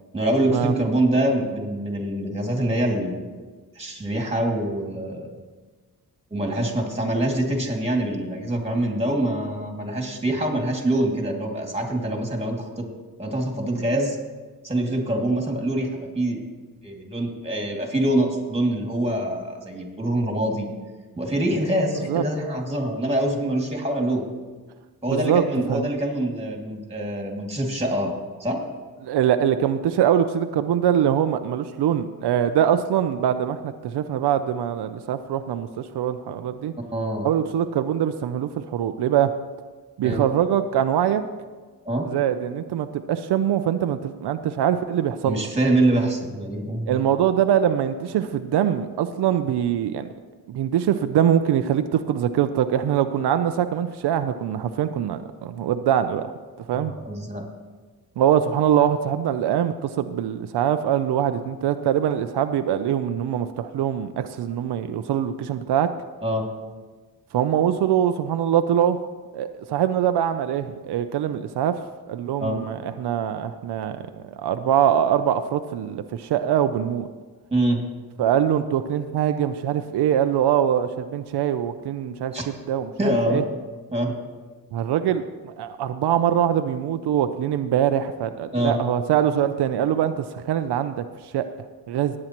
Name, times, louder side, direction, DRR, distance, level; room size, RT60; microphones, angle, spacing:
voice 1, 0.1-3.2 3.8-5.3 6.3-12.9 13.2-14.2 14.6-16.4 16.8-20.7 21.2-24.3 25.0-28.6 36.9-37.3 40.0-40.2 41.9-42.1 45.2-47.0 56.7-57.4 66.2-66.4 72.4-72.6 77.5-77.8 82.3-82.5 83.0-83.4 83.9-84.2 88.5-88.8, right 1 dB, 15° right, 1 dB, 2.3 m, -25 dB
voice 2, 25.1-25.4 25.7-25.9 29.0-36.7 37.2-39.3 40.0-41.2 42.1-45.5 46.9-50.1 50.5-56.3 56.7-56.9 58.2-65.9 67.3-69.0 69.3-71.8 72.1-77.1 78.2-83.4 84.7-91.0 91.3-92.1, right 10 dB, 85° right, 9 dB, 0.6 m, -23 dB
18.5 x 8.6 x 3.0 m, 1.4 s
cardioid pair, 90°, 39 cm